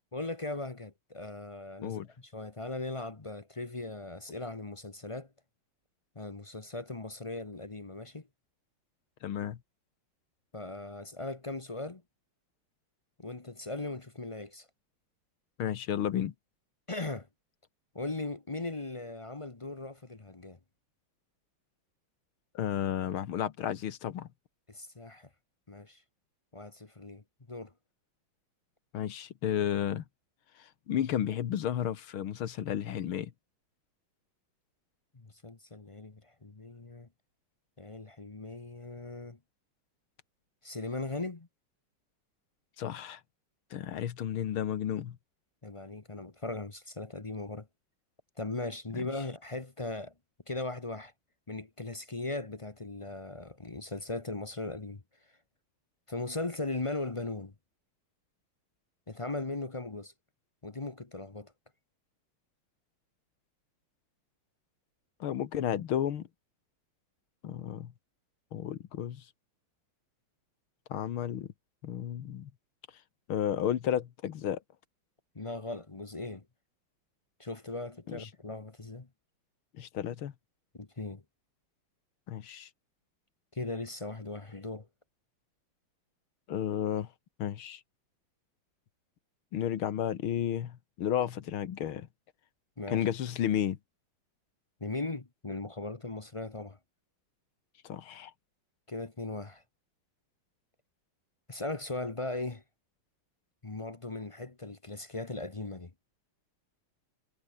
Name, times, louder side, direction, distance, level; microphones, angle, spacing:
voice 1, 0.1-5.3 6.1-8.3 10.5-12.0 13.2-14.7 16.9-17.3 17.9-20.6 24.7-25.3 25.7-26.0 26.5-27.7 35.1-37.1 37.8-39.4 40.6-41.5 45.6-47.7 48.4-50.1 50.5-51.1 51.5-55.0 56.1-57.5 59.1-60.1 60.6-61.5 75.3-76.4 77.4-79.1 80.7-81.2 83.5-84.9 92.8-93.1 94.8-96.8 98.9-99.6 101.5-102.6 103.6-105.9, left 2 dB, 25° left, 0.7 m, -38 dB
voice 2, 9.2-9.6 15.6-16.3 22.5-24.3 28.9-30.0 30.6-33.3 42.8-43.2 43.7-45.2 48.9-49.0 65.2-66.3 67.4-67.9 68.5-69.3 70.9-71.5 71.8-72.5 73.3-74.6 78.1-78.3 79.7-80.3 82.3-82.7 86.5-87.1 87.4-87.8 89.5-92.1 92.9-93.8 97.8-98.3, left 10 dB, 85° left, 2.2 m, -32 dB
omnidirectional pair, 2.2 m